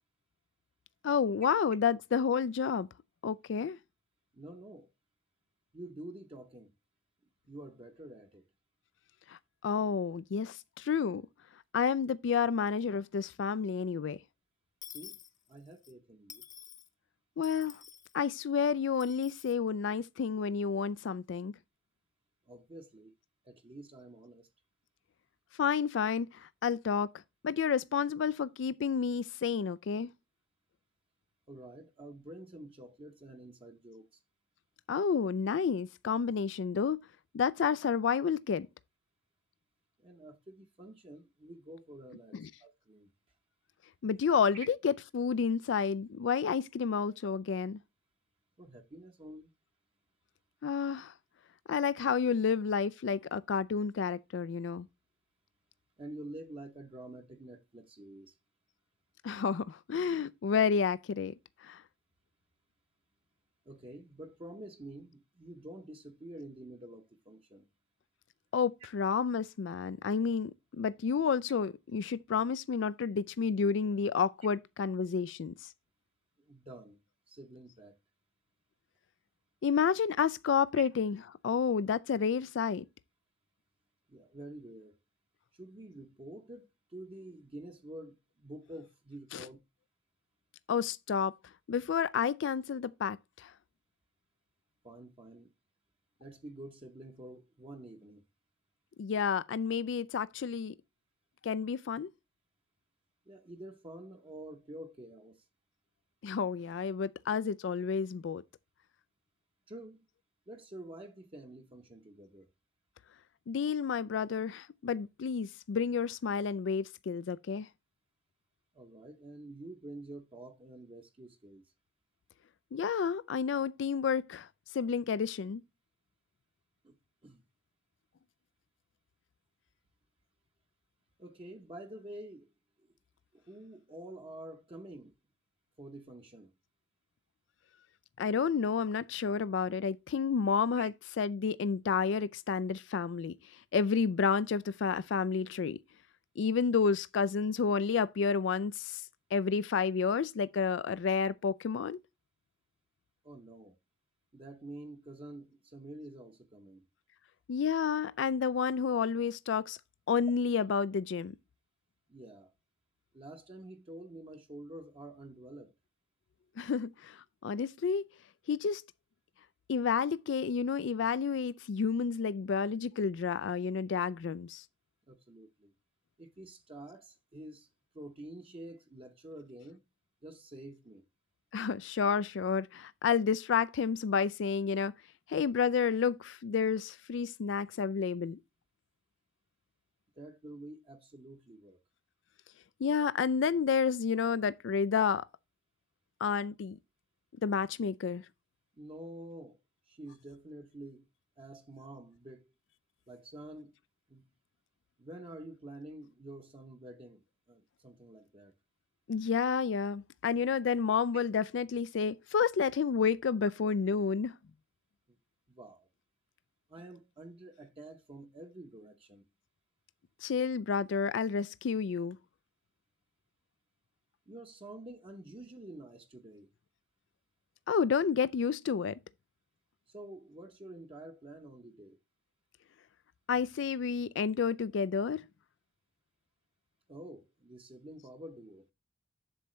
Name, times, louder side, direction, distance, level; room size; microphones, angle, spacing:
voice 1, 1.0-2.9 3.2-3.8 9.3-11.2 11.7-14.2 17.4-17.8 18.1-21.5 25.6-27.1 27.4-30.1 34.9-37.0 37.3-38.7 42.3-42.5 44.0-47.8 50.6-51.1 51.7-54.9 59.2-61.3 61.6-61.8 68.5-75.7 79.6-81.2 81.4-82.8 89.3-89.5 90.7-91.3 91.7-93.5 99.0-100.7 101.4-102.1 106.2-108.4 113.5-117.7 122.7-124.5 124.7-125.6 138.2-145.8 146.4-149.0 149.3-152.0 157.5-159.8 160.1-161.3 166.6-168.1 168.5-168.8 169.7-174.6 181.5-184.9 185.3-188.4 192.8-195.3 196.2-196.8 197.4-198.2 209.1-214.3 220.2-222.2 227.7-228.9 233.3-235.2, left 6 dB, 80° left, 0.4 m, -30 dB
voice 2, 4.3-4.9 5.7-6.7 7.5-8.5 14.9-15.1 15.5-16.4 22.5-23.1 23.4-24.5 31.5-34.2 40.0-43.1 48.6-49.5 56.0-58.4 63.7-67.6 76.4-77.0 77.3-78.0 84.1-84.9 85.5-89.6 94.8-95.5 96.2-98.2 103.3-105.5 109.7-110.1 110.5-112.5 118.7-121.7 126.8-127.4 131.2-132.5 132.8-132.9 133.3-135.1 135.8-136.5 140.8-140.9 153.2-153.7 154.3-156.9 162.1-162.5 163.1-165.7 175.1-175.7 176.2-177.7 177.9-179.8 180.2-181.0 190.2-191.8 198.8-199.6 199.9-201.1 201.4-202.5 203.1-203.7 204.1-204.2 205.0-207.2 207.5-208.5 215.1-215.2 215.5-215.9 216.7-219.2 224.3-226.5 229.9-232.0 236.9-238.7, right 1 dB, 30° right, 0.8 m, -48 dB
Dishes pots and pans / Coin (dropping), 14.8-15.9 16.3-16.9 17.4-18.2 19.0-19.5, left 9 dB, 45° left, 0.9 m, -50 dB
7.9 x 6.7 x 3.1 m
head